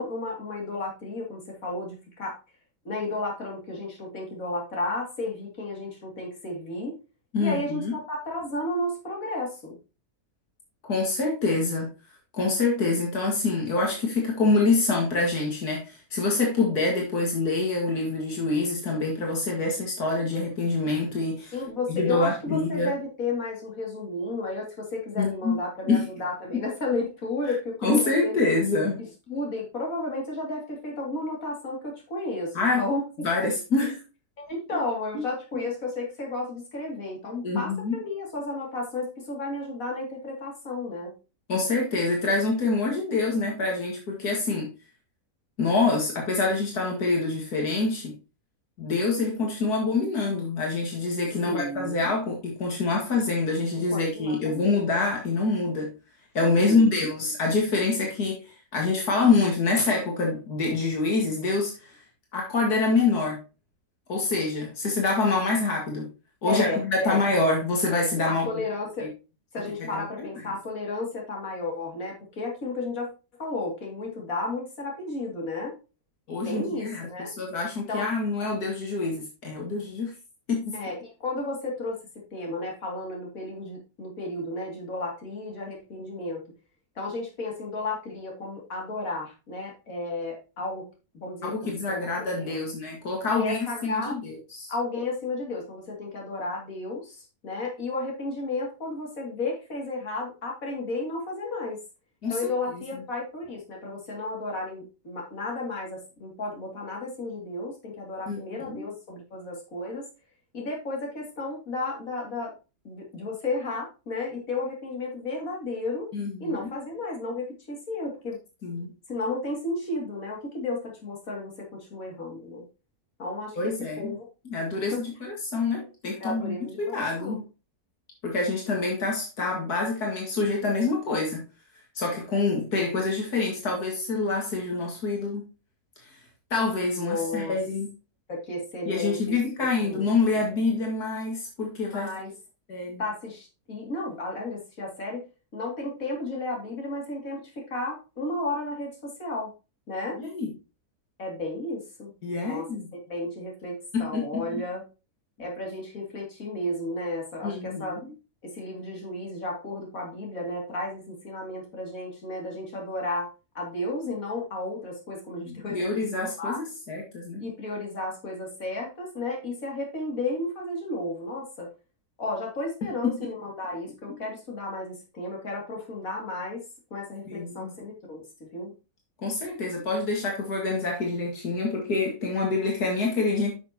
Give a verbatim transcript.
uma, uma idolatria, como você falou, de ficar, né, idolatrando o que a gente não tem que idolatrar, servir quem a gente não tem que servir, e aí a gente só Uhum. está atrasando o nosso progresso. Com certeza, com certeza. Então, assim, eu acho que fica como lição pra gente, né? Se você puder, depois leia o livro de Juízes também, pra você ver essa história de arrependimento e Sim, de você, eu acho que você idolatria. deve ter mais um resuminho, aí se você quiser me Uhum. mandar para me ajudar também nessa leitura, porque Com como você certeza. estuda e provavelmente você já deve ter feito alguma anotação que eu te conheço, Ah, então, várias. então, eu já te conheço, que eu sei que você gosta de escrever, então passa para Uhum. mim as suas anotações, porque isso vai me ajudar na interpretação, né? Com certeza. E traz um temor de Deus, né, pra gente, porque assim, nós, apesar de a gente estar num período diferente, Deus, ele continua abominando. A gente dizer que não vai fazer Sim, algo e continuar fazendo. A gente e dizer continuar que eu vou fazendo. mudar e não muda. É o mesmo Sim, Deus. A diferença é que a gente fala muito, nessa época de, de Juízes, Deus, a corda era menor. Ou seja, você se dava mal mais rápido. Hoje a é, corda tá é. maior, você vai se dar A mal tolerância, se a porque gente vai parar para demorar pensar, a mais. tolerância está maior, né? Porque é aquilo que a gente já falou, quem muito dá, muito será pedido, né? Hoje em Tem dia, isso, as né? pessoas acham que Então, ah, não é o Deus de Juízes. É o Deus de Juízes. é, e quando você trouxe esse tema, né, falando no período, de, no período, né, de idolatria e de arrependimento, então a gente pensa em idolatria como adorar, né, é, algo, vamos dizer, Algo que você está desagrada a fazendo, Deus, né? Colocar que é alguém acima de sagrado, Deus. alguém acima de Deus. Então você tem que adorar a Deus, né? E o arrependimento, quando você vê que fez errado, aprender e não fazer mais. Com Então a idolatria certeza. vai por isso, né? Para você não adorar nem- ma- nada mais, as- não pode botar nada acima de Deus, tem que adorar primeiro a Uhum. Deus sobre todas as coisas, e depois a questão da, da, da- de de você errar, né? E ter o arrependimento verdadeiro e não Uhum. fazer mais, não repetir esse erro, porque Sim. senão não tem sentido, né? O que que Deus está te mostrando e você continua errando, né? Então, acho que Pois esse é. povo É a dureza de coração, né? Tem que é a tomar dureza muito de cuidado. coração. Porque a gente também tá, tá basicamente sujeito à mesma coisa. Só que com tem coisas diferentes. Talvez o celular seja o nosso ídolo. Talvez uma série. Nossa, que E a gente excelente vive caindo. isso. Não lê a Bíblia mais porque vai assistir Mas série. tá assistindo. Não, além de assistir a série, não tem tempo de ler a Bíblia, mas tem tempo de ficar uma hora na rede social, né? E aí? É bem isso. E Nossa, aí? excelente reflexão. Olha, é pra gente refletir mesmo, né? Essa, acho que essa, Uhum. esse livro de Juízes, de acordo com a Bíblia, né, traz esse ensinamento pra gente, né, da gente adorar a Deus e não a outras coisas, como a gente deu o exemplo do Priorizar as celular, coisas certas, né? e priorizar as coisas certas, né, e se arrepender e não fazer de novo. Nossa, ó, já tô esperando você me mandar isso, porque eu quero estudar mais esse tema, eu quero aprofundar mais com essa reflexão que você me trouxe, viu? Com certeza, pode deixar que eu vou organizar aqui direitinho, porque tem uma Bíblia que é a minha queridinha,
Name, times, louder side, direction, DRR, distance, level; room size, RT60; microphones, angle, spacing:
voice 1, 0.0-2.4 2.8-7.0 7.4-9.8 21.5-28.3 29.0-33.1 34.4-41.1 51.4-52.1 53.8-54.8 56.6-57.1 66.5-67.2 68.2-69.1 69.5-73.1 73.4-75.7 76.4-77.3 77.9-78.0 80.7-82.0 82.3-86.4 87.0-90.9 91.1-92.0 92.4-92.6 93.3-94.2 94.7-101.8 102.3-110.1 110.5-112.5 112.8-116.1 116.4-118.4 119.1-122.6 123.2-124.3 124.9-125.0 126.2-127.4 137.0-137.6 138.3-140.0 140.3-140.4 141.9-142.3 143.0-145.2 145.5-149.5 149.9-150.2 151.2-152.1 152.4-152.7 153.1-154.8 155.4-158.0 158.4-163.3 163.5-166.6 167.4-171.7 172.2-176.6 176.9-178.7, left 2 dB, 60° left, -1 dB, 3.0 m, -33 dB
voice 2, 7.3-7.9 10.9-11.9 12.3-21.5 21.9-22.9 25.1-25.6 25.8-26.1 27.8-29.0 32.5-32.8 33.2-34.0 37.4-38.0 41.5-44.7 45.6-48.1 48.8-55.9 56.3-61.9 62.3-63.4 64.1-66.1 66.4-68.5 69.0-69.1 69.9-70.3 76.3-80.1 80.5-80.8 91.4-94.7 102.2-102.5 108.3-108.8 116.1-116.7 118.6-118.9 123.6-124.1 124.5-127.4 128.2-131.4 132.0-135.4 136.5-137.9 138.9-142.1 142.7-143.0 150.2-150.5 152.2-152.9 153.9-154.4 157.4-157.9 165.4-167.4 173.0-173.1 177.3-177.7 179.2-183.5, left 3 dB, 85° left, -1 dB, 2.5 m, -26 dB
10.5 x 6.4 x 2.9 m, 0.30 s
omnidirectional pair, 1.6 m